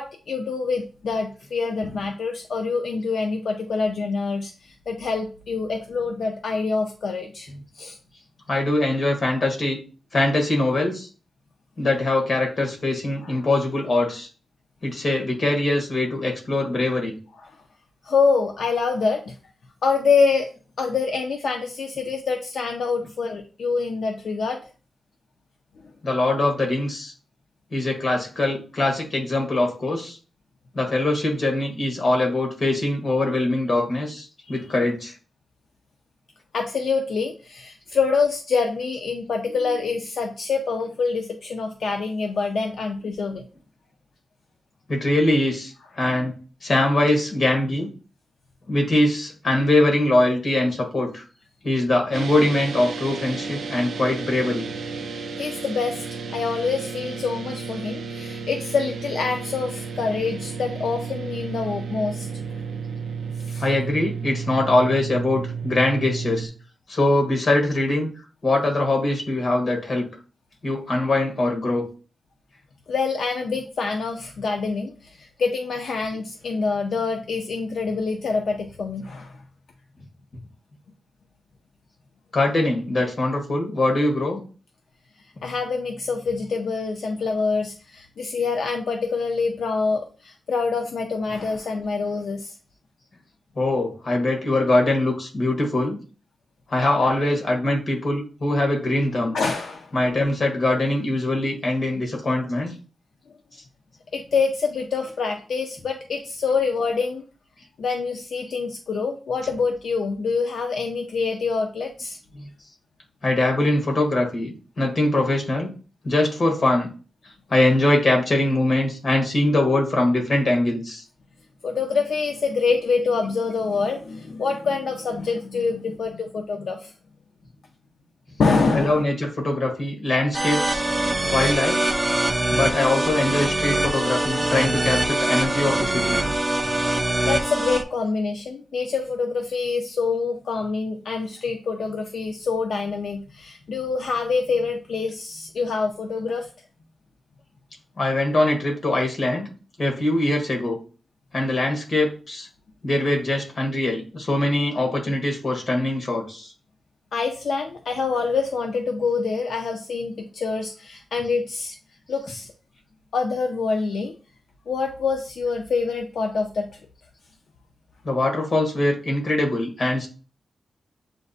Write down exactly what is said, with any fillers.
you do with that fear that matters? Are you into any particular genres that help you explore that idea of courage? I do enjoy fantasy fantasy novels that have characters facing impossible odds. It's a vicarious way to explore bravery. Oh, I love that. Are they are there any fantasy series that stand out for you in that regard? The Lord of the Rings is a classical classic example, of course. The fellowship journey is all about facing overwhelming darkness with courage. Absolutely. Frodo's journey in particular is such a powerful deception of carrying a burden and preserving. It really is. And Samwise Gamgee, with his unwavering loyalty and support, is the embodiment of true friendship and quiet bravery. He's the best. I always feel so much for him. It's the little acts of courage that often mean the most. I agree, it's not always about grand gestures. So, besides reading, what other hobbies do you have that help you unwind or grow? Well, I'm a big fan of gardening. Getting my hands in the dirt is incredibly therapeutic for me. Gardening, that's wonderful. What do you grow? I have a mix of vegetables and flowers. This year, I'm particularly proud proud of my tomatoes and my roses. Oh, I bet your garden looks beautiful. I have always admired people who have a green thumb. My attempts at gardening usually end in disappointment. It takes a bit of practice, but it's so rewarding when you see things grow. What about you? Do you have any creative outlets? I dabble in photography, nothing professional, just for fun. I enjoy capturing moments and seeing the world from different angles. Photography is a great way to observe the world. What kind of subjects do you prefer to photograph? I love nature photography, landscapes, wildlife, but I also enjoy street photography, trying to capture the energy of a city. That's a great combination. Nature photography is so calming and street photography is so dynamic. Do you have a favorite place you have photographed? I went on a trip to Iceland a few years ago, and the landscapes there were just unreal. So many opportunities for stunning shots. Iceland, I have always wanted to go there. I have seen pictures and it looks otherworldly. What was your favorite part of the trip? The waterfalls were incredible, and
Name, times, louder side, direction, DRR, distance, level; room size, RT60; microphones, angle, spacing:
voice 1, 0.0-7.5 7.7-8.0 13.2-13.3 18.0-19.3 19.8-20.5 20.8-24.6 34.4-34.6 36.5-43.4 55.4-56.0 56.3-62.3 63.5-63.6 72.9-79.4 85.4-92.6 99.3-99.9 104.1-107.2 107.8-112.2 121.6-126.9 128.4-129.0 137.0-146.5 155.0-155.1 157.1-161.7 162.1-162.5 163.1-164.1 164.7-166.7, left 4 dB, 65° left, 3 dB, 0.4 m, -25 dB
voice 2, 8.5-9.8 10.1-11.1 11.8-14.3 14.8-17.1 26.0-27.1 27.7-30.2 30.7-35.1 44.9-46.3 46.6-47.9 48.7-51.2 51.6-54.7 63.6-66.5 66.9-68.1 68.4-70.1 70.6-71.8 82.3-84.4 93.5-96.0 96.7-99.4 99.9-102.7 112.4-112.5 113.2-115.7 116.0-116.9 117.5-121.0 128.7-130.8 131.3-131.8 132.5-136.2 148.0-149.5 149.8-150.8 151.3-152.5 152.8-156.5 168.0-170.1, left 2 dB, 40° left, 1 dB, 1.3 m, -22 dB
sound 1, 52.1-66.5, right 5 dB, 75° right, 0.4 m, -32 dB
sound 2, 130.3-137.8, right 1 dB, 15° right, 0.4 m, -23 dB
7.6 x 2.6 x 2.4 m, 0.36 s
wide cardioid pair, 180°, 0 cm